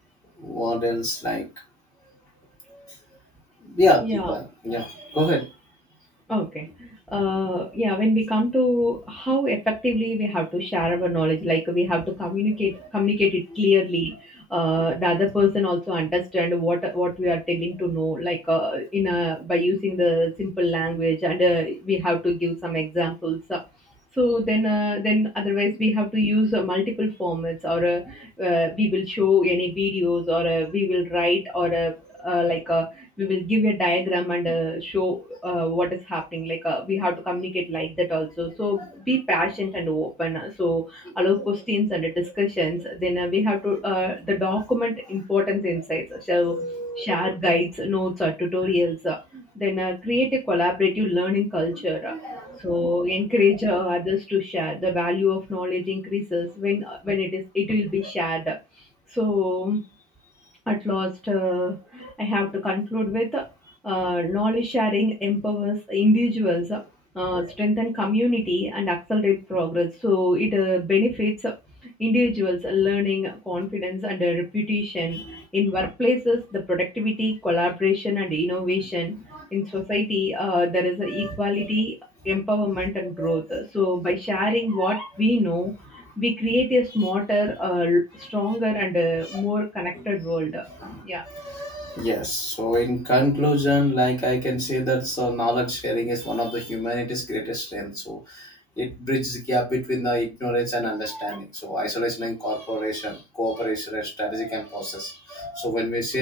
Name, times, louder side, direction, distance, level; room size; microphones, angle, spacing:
voice 1, 0.4-1.5 2.7-3.0 3.6-5.5 38.8-38.9 41.4-41.5 46.5-47.1 51.7-51.8 52.1-52.6 58.0-58.1 62.0-62.1 67.4-67.5 75.1-75.4 79.3-79.4 81.1-81.7 83.2-83.6 85.9-86.0 87.0-87.1 89.2-89.4 89.9-90.0 90.8-106.2, equal, 15° left, 1.2 m, -26 dB
voice 2, 4.0-4.3 6.3-23.6 24.1-46.5 47.0-52.1 52.6-58.6 59.1-59.8 60.7-63.4 63.8-66.8 67.1-71.5 71.8-75.2 75.5-79.1 79.5-82.0 82.2-90.6 91.0-91.2 101.1-101.4, left 1 dB, ahead, 0.8 m, -24 dB
2.4 x 2.3 x 2.3 m
figure-of-eight pair, 70°, 20 cm